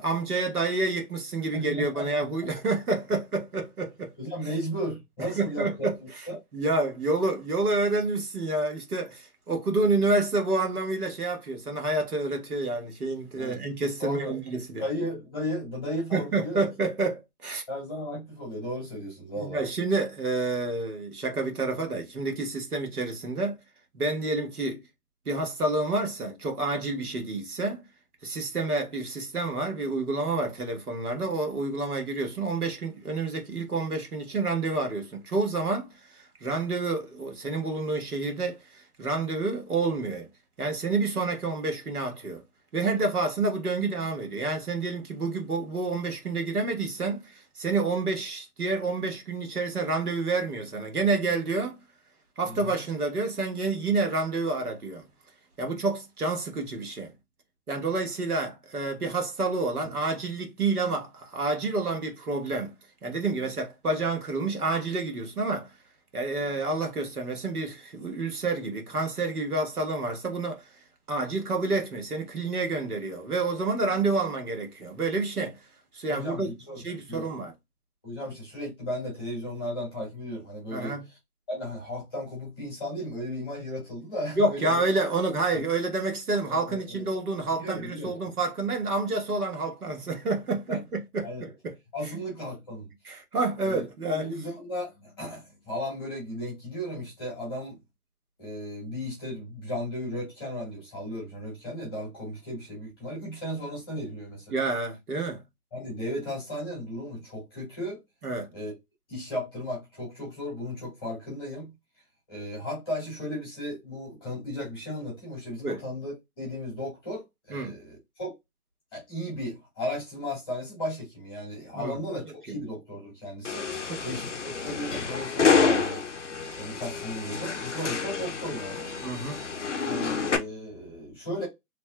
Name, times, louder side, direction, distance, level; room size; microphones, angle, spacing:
voice 1, 0.0-4.1 5.2-6.3 6.5-14.8 16.1-17.6 19.4-23.6 23.9-24.8 25.3-27.8 28.2-40.3 40.6-42.4 42.7-51.8 52.4-55.0 55.6-57.1 57.7-62.7 63.0-65.7 66.1-70.7 71.1-75.6 75.9-76.5 76.8-77.5 80.7-81.1 84.3-91.7 93.0-94.3 104.5-105.4 108.2-108.5 115.6-115.8 117.5-117.7 121.7-122.0 122.5-122.6 124.1-124.2 129.0-129.4, right 3 dB, 70° right, 1.4 m, -29 dB
voice 2, 1.5-2.1 4.2-5.9 6.3-6.4 13.4-13.6 14.0-14.3 14.8-16.6 17.7-19.6 52.5-52.8 76.1-76.8 77.1-77.3 78.0-81.0 81.5-84.8 86.5-87.1 87.6-88.2 90.7-90.8 91.2-91.4 91.9-92.9 93.6-93.8 94.1-97.8 98.4-104.6 105.7-108.0 108.5-108.7 109.1-111.7 112.3-118.3 118.9-123.7 124.0-126.0 126.6-128.9 129.8-131.5, equal, 15° left, 1.7 m, -35 dB
sound 1, 123.5-130.4, left 5 dB, 50° left, 0.5 m, -28 dB
3.1 x 2.8 x 2.3 m
hypercardioid pair, 170°, 46 cm